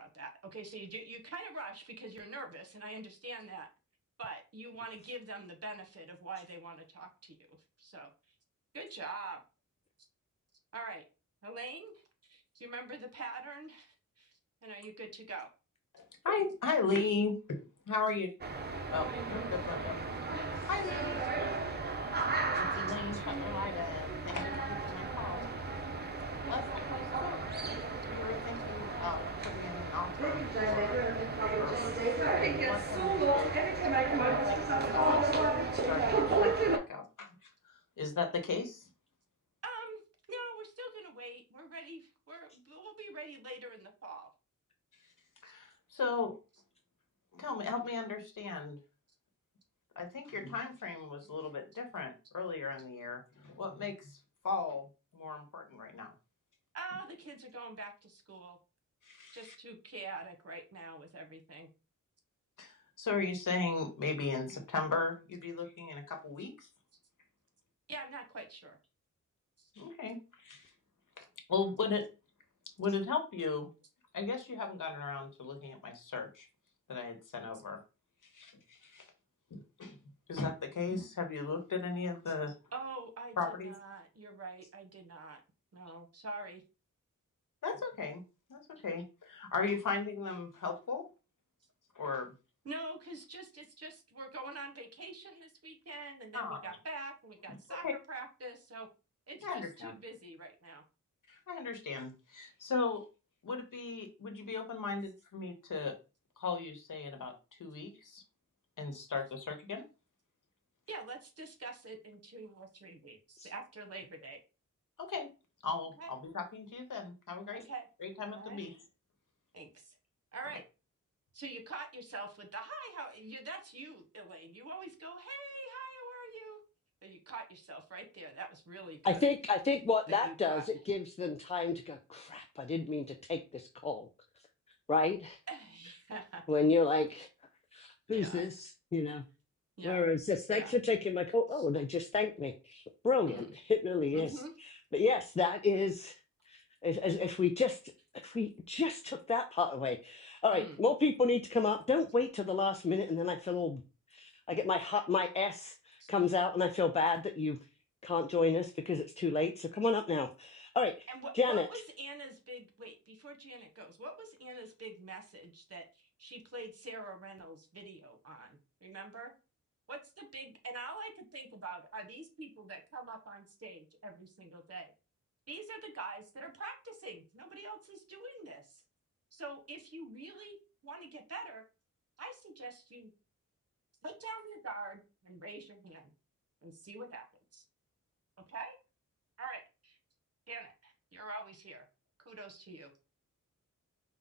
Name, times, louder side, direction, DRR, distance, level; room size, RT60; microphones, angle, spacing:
voice 1, 0.5-3.7 4.2-7.4 7.8-8.1 8.7-9.4 10.7-11.0 11.4-14.3 14.6-15.5 39.6-40.0 40.3-44.3 45.4-45.5 56.7-58.6 59.3-61.7 67.9-68.8 69.6-69.7 71.2-71.3 82.7-85.4 85.7-86.6 92.6-98.9 99.3-100.8 110.9-114.4 116.0-116.1 117.5-117.9 118.4-118.6 119.5-119.9 120.3-120.6 121.3-126.6 127.0-129.3 130.2-130.6 135.5-136.4 137.0-137.3 138.1-138.5 139.8-140.0 140.5-140.7 141.6-141.7 143.3-143.5 144.1-144.5 150.5-150.8 156.0-156.1 161.1-169.3 169.9-174.9 175.5-178.8 179.3-180.6 180.8-181.6 182.2-183.1 184.0-186.1 186.6-187.2 187.5-187.6 188.5-188.8 189.4-190.0 190.5-191.8 192.2-192.9, right 3 dB, 50° right, 5 dB, 1.0 m, -45 dB
voice 2, 15.9-17.6 17.9-18.3 18.9-21.2 22.5-25.5 26.5-27.4 28.1-31.0 31.6-31.8 32.6-33.5 34.1-35.2 35.7-37.3 37.6-38.8 45.4-46.4 47.3-48.8 50.0-54.1 54.4-54.9 55.1-56.1 59.1-59.5 62.6-66.7 69.8-70.7 71.2-71.3 71.5-72.1 72.8-73.7 74.1-76.5 76.9-77.8 78.3-79.0 79.5-80.0 80.3-82.5 83.4-83.7 87.6-88.2 88.5-91.0 92.0-92.3 96.3-96.6 97.7-97.9 99.4-99.9 101.3-103.0 103.4-106.0 106.4-107.3 107.6-108.2 108.8-109.8 115.0-115.3 115.6-117.6 118.0-118.7, left 4 dB, 75° left, 6 dB, 1.1 m, -37 dB
sound 1, 18.4-36.8, right 3 dB, 30° right, 0.6 m, -33 dB
voice 3, 129.0-134.1 134.9-135.4 136.5-137.3 137.7-139.2 139.8-146.1 146.5-147.8 148.2-153.8 154.1-157.6 158.0-160.9 161.3-161.7, left 4 dB, 20° left, 7 dB, 0.4 m, -31 dB
5.2 x 2.2 x 3.6 m, 0.31 s
wide cardioid pair, 95°, 32 cm